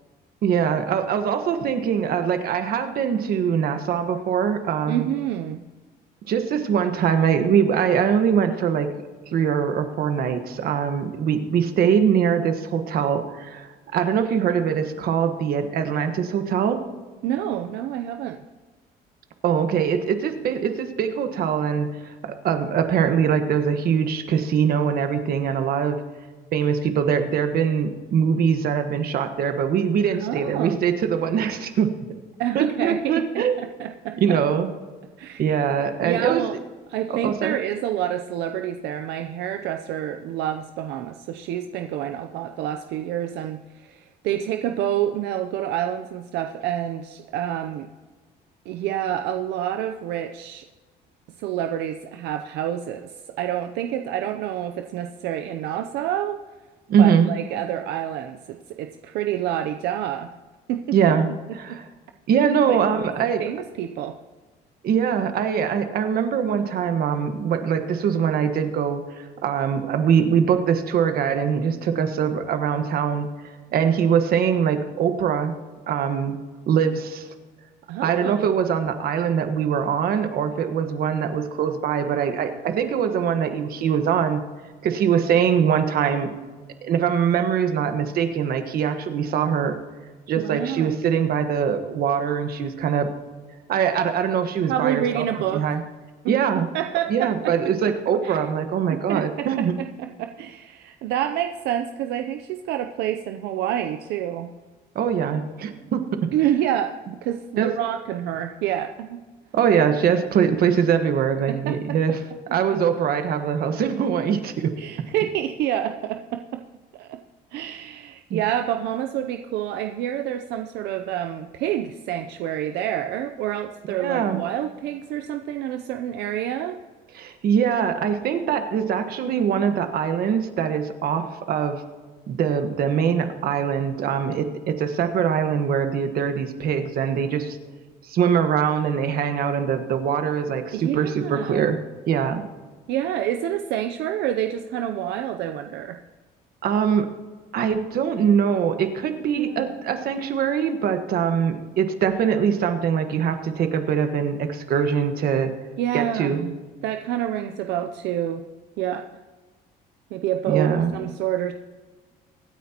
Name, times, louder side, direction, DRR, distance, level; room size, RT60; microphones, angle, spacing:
voice 1, 0.4-5.1 6.2-8.9 9.3-16.8 19.4-26.0 26.5-31.9 32.5-33.6 34.2-34.7 35.4-36.5 37.1-37.6 56.9-57.3 60.9-61.9 62.3-63.4 64.8-75.5 75.9-76.4 76.7-77.3 78.0-84.4 84.8-86.4 86.8-89.8 90.3-93.1 93.7-95.2 95.5-95.8 96.3-96.7 97.1-99.7 104.9-106.3 107.6-107.7 109.5-112.2 112.5-114.7 118.3-118.4 124.0-124.4 127.1-131.8 132.3-137.6 138.0-141.8 142.1-142.4 146.6-147.1 147.5-155.5 155.9-156.4 160.5-160.9, right 7 dB, 65° right, 7 dB, 1.4 m, -22 dB
voice 2, 4.9-5.6 17.2-18.4 30.1-30.8 32.4-34.4 35.2-35.6 36.0-36.5 36.9-47.9 48.7-50.6 51.4-56.4 57.0-60.3 60.7-61.0 61.7-61.8 62.7-62.8 63.2-64.2 77.9-78.5 90.4-90.9 94.7-95.7 96.2-97.7 98.2-98.4 98.9-99.6 100.0-104.5 106.3-109.2 111.5-112.0 112.5-112.6 114.8-116.6 116.9-117.2 117.5-126.8 140.7-141.6 142.9-146.0 149.4-149.7 155.8-156.6 156.8-158.4 158.8-159.1 160.1-161.5, right 11 dB, 85° right, 7 dB, 0.6 m, -28 dB
24.5 x 9.4 x 3.0 m, 1.3 s
cardioid pair, 110°, 17 cm